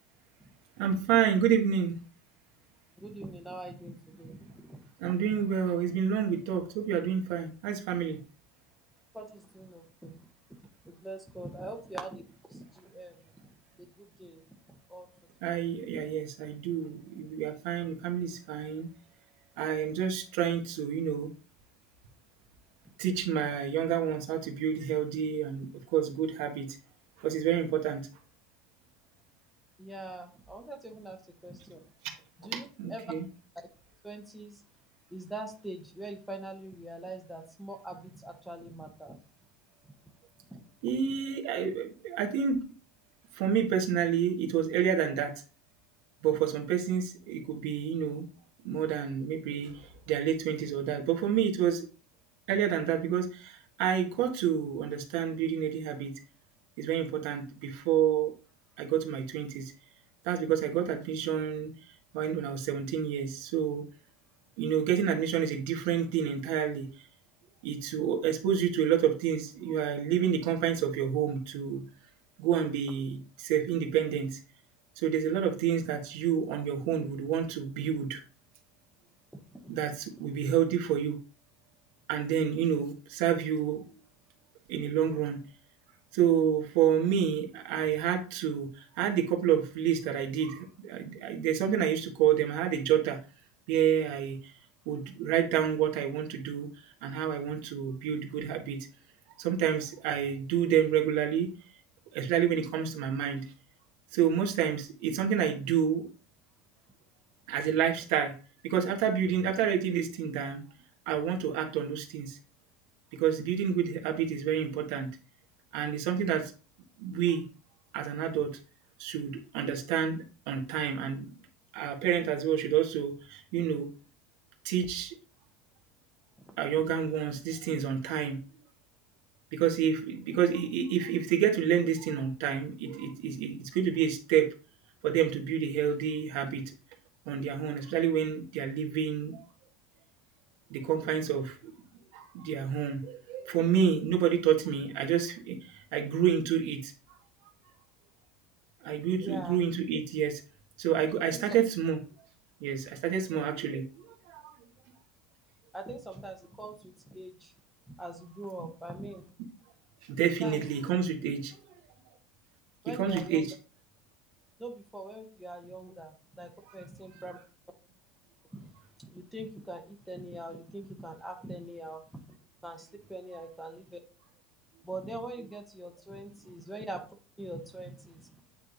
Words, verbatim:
I'm fine. Good evening. Good evening. How are you doing today? I'm doing well. It's been long we talked. Hope you are doing fine. How's family? Everybody is doing okay. We bless God. I hope you had a, um, a good day also. I yeah yes I do. We are fine. The family is fine. I'm just trying to you know teach my younger ones how to build healthy and of course good habits because it's very important. Yeah, I wanted to even ask a question. Do you ever Okay. like twenties is that stage where you finally realize that small habits actually matter? E- I, I think for me personally it was earlier than that. But for some persons, it could be, you know, more than maybe their late twenties or that. But for me, it was earlier than that because I got to understand building healthy habits is very important before I got to my twenties. That's because I got admission when, when I was seventeen years. So, you know, getting admission is a different thing entirely. It will expose you to a lot of things. You are leaving the confines of your home to go and be self-independent. So there's a lot of things that you on your own would want to build that will be healthy for you and then you know serve you in the long run. So for me, I had to I had a couple of lists that I did. I, I, there's something I used to call them. I had a jotter where I would write down what I want to do and how I want to build good habits. Sometimes I do them regularly, especially when it comes to my mind. So most times it's something I do as a lifestyle because after building, after writing this thing down, I want to act on those things because building good habit is very important and it's something that we as an adult should understand on time and our parents as well should also you know teach our younger ones these things on time because if because i- i- if, if they get to learn this thing on time it, it, it, it's going to be a step for them to build a healthy habit on their own especially when they are living the confines of their home. For me, nobody taught me. I just I grew into it. I grew to, Yeah, grew into it. Yes. So I go- I I think some started small. Yes, I started small actually. I think sometimes it comes with age as you grow up. I mean, Definitely, sometimes it comes with age. It when you comes are with age. younger, no before when you are younger, like when you're still in primary, you think you can eat anyhow, you think you can act anyhow, you can sleep anyhow, you can live it. But then when you get to your twenties, when you're approaching your twenties,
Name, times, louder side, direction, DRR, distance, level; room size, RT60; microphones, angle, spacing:
voice 1, 0.8-1.9 5.0-8.2 15.4-18.9 19.6-21.3 23.0-26.7 27.2-28.0 32.5-33.2 40.8-42.6 43.3-45.4 46.2-48.3 48.6-51.9 52.5-56.1 56.8-58.3 58.8-59.7 60.2-61.7 62.1-63.8 64.6-66.9 67.6-71.8 72.4-74.4 75.0-78.2 79.7-81.2 82.1-83.8 84.7-85.4 86.1-93.2 93.7-94.5 94.8-96.7 97.0-98.8 99.4-101.5 102.1-103.4 104.1-106.1 107.5-108.3 108.6-110.6 111.1-112.4 113.1-115.1 115.7-116.5 117.0-117.4 117.9-118.5 119.0-121.3 121.7-123.9 124.6-125.1 126.6-128.4 129.5-134.5 135.0-136.7 137.2-139.4 140.7-141.7 142.1-146.9 148.8-150.4 150.8-152.0 152.6-153.9 154.2-154.5 160.1-161.6 163.0-163.5, right 9 dB, 65° right, 3 dB, 1.6 m, -29 dB
voice 2, 3.0-5.1 9.1-10.2 10.8-14.4 14.7-15.1 15.6-15.7 29.8-31.8 32.4-33.0 34.0-34.6 35.1-39.2 40.5-40.6 79.5-79.7 126.5-126.6 149.2-149.6 151.5-151.6 155.7-157.5 157.9-159.3 160.4-160.7 162.8-163.5 164.6-167.4 168.5-168.7 169.0-172.2 172.6-174.0 174.8-177.1 177.4-178.3, right 2 dB, ahead, 0 dB, 1.1 m, -43 dB
9.0 x 3.4 x 4.1 m, 0.34 s
supercardioid pair, 150°, 0 cm